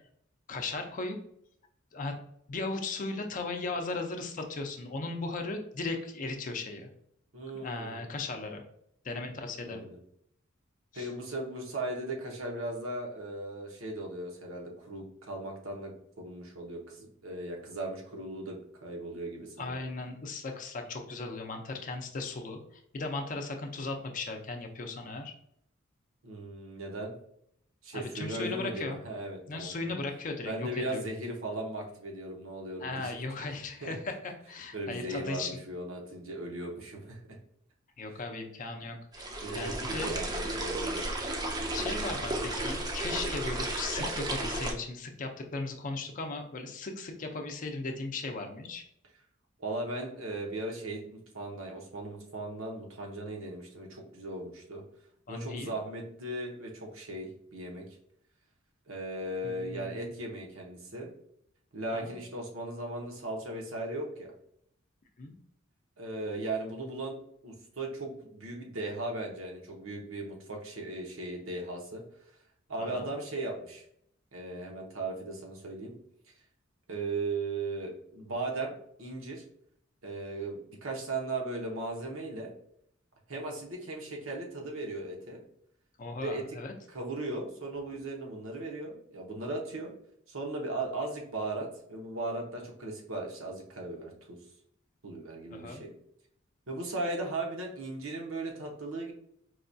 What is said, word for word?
Kaşar koyup bir avuç suyla tavayı azar azar ıslatıyorsun. Onun buharı direkt eritiyor şeyi. Hmm. Ee, kaşarları. Denemeni tavsiye ederim. Peki bu, bu sayede de kaşar biraz daha e, şey de oluyor herhalde. Kuru kalmaktan da korunmuş oluyor. Kız, e, ya kızarmış kuruluğu da kayboluyor gibi. Aynen, ıslak ıslak çok güzel oluyor. Mantar kendisi de sulu. Bir de mantara sakın tuz atma pişerken, yapıyorsan eğer. Hmm, neden? Şey, abi tüm suyunu bırakıyor. Ha, evet, ne tamam. Suyunu bırakıyor direkt. Ben de yok biraz ediyor. Zehiri falan mı aktif ediyorum, ne oluyor? Ha, yok hayır. Böyle bir hayır, tadı için. Onu atınca ölüyormuşum. Yok abi, imkanı yok. Yani şey var mesela, keşke böyle sık yapabilseydim. Şimdi sık yaptıklarımızı konuştuk ama böyle sık sık yapabilseydim dediğim bir şey var mı hiç? Valla ben e, bir ara şey mutfağından, yani Osmanlı mutfağından mutancanayı denemiştim ve çok güzel olmuştu. Ama çok iyi. Zahmetli ve çok şey bir yemek. Ee, hmm. Yani et yemeği kendisi. Lakin işte Osmanlı zamanında salça vesaire yok ya. Ee, yani bunu bulan usta çok büyük bir deha bence. Yani çok büyük bir mutfak şey, şeyi dehası. Abi adam şey yapmış. Ee, hemen tarifi de sana söyleyeyim. Ee, badem, incir, e, birkaç tane daha böyle malzemeyle hem asidik hem şekerli tadı veriyor ete. Oha, ve eti evet. Kavuruyor. Sonra bu üzerine bunları veriyor. Ya bunları atıyor. Sonra bir azıcık baharat ve bu baharatlar çok klasik baharat. İşte azıcık karabiber, tuz, pul biber gibi Aha. bir şey. Ve bu sayede harbiden incirin böyle tatlılığı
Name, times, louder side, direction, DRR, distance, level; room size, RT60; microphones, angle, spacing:
voice 1, 0.5-1.2 1.9-2.1 2.5-6.9 7.5-8.6 9.0-9.8 10.9-11.1 19.6-22.6 22.9-25.3 27.9-29.0 29.5-31.0 32.8-35.6 38.0-39.3 39.5-40.2 41.7-48.8 55.3-55.7 59.4-60.1 61.9-62.1 65.2-65.3 72.8-73.1 86.0-86.7 95.5-95.8, left 3 dB, 40° left, 4 dB, 0.5 m, -37 dB
voice 2, 7.3-8.1 9.6-10.0 10.9-19.8 26.2-27.1 27.8-29.7 30.4-33.2 33.8-33.9 34.7-37.2 38.1-38.2 39.4-41.0 49.6-54.8 55.3-57.8 58.9-61.1 61.7-64.3 66.0-67.2 67.4-72.0 72.7-73.8 74.3-75.9 76.9-78.7 79.0-79.4 80.0-82.5 83.3-85.4 86.2-86.6 86.9-89.9 90.3-94.4 95.0-95.9 96.7-99.1, right 2 dB, 80° right, 0 dB, 0.9 m, -37 dB
sound 1, 39.1-44.7, right 1 dB, 20° right, 0.4 m, -33 dB
4.7 x 2.2 x 2.6 m, 0.70 s
head